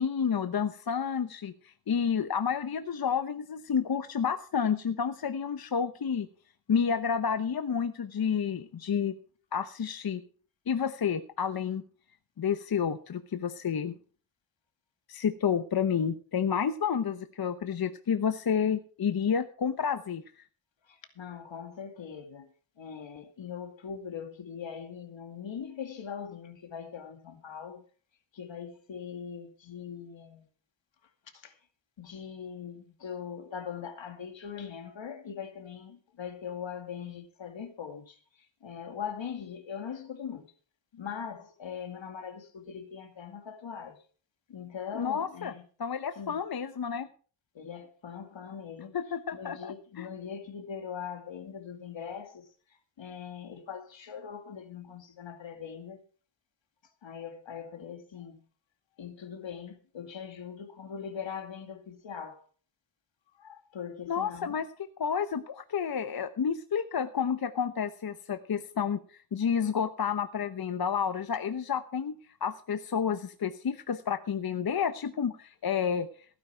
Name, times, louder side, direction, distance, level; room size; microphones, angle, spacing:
voice 1, 0.0-6.3 6.7-9.1 9.5-10.2 10.7-11.8 12.4-13.9 15.1-20.2 44.9-45.5 45.8-47.1 48.9-50.1 64.1-64.7 65.0-72.1 72.4-76.1, left 7 dB, 50° left, 0.9 m, -30 dB
voice 2, 20.9-22.5 22.8-27.8 28.3-30.5 31.3-31.5 32.0-38.2 38.6-40.5 40.9-44.0 44.5-45.6 46.2-46.3 47.5-48.9 49.3-52.5 53.0-56.0 57.0-58.4 59.0-62.5 63.4-64.5, left 7 dB, 75° left, 2.4 m, -41 dB
16.0 x 9.5 x 4.6 m
wide cardioid pair, 90°, 46 cm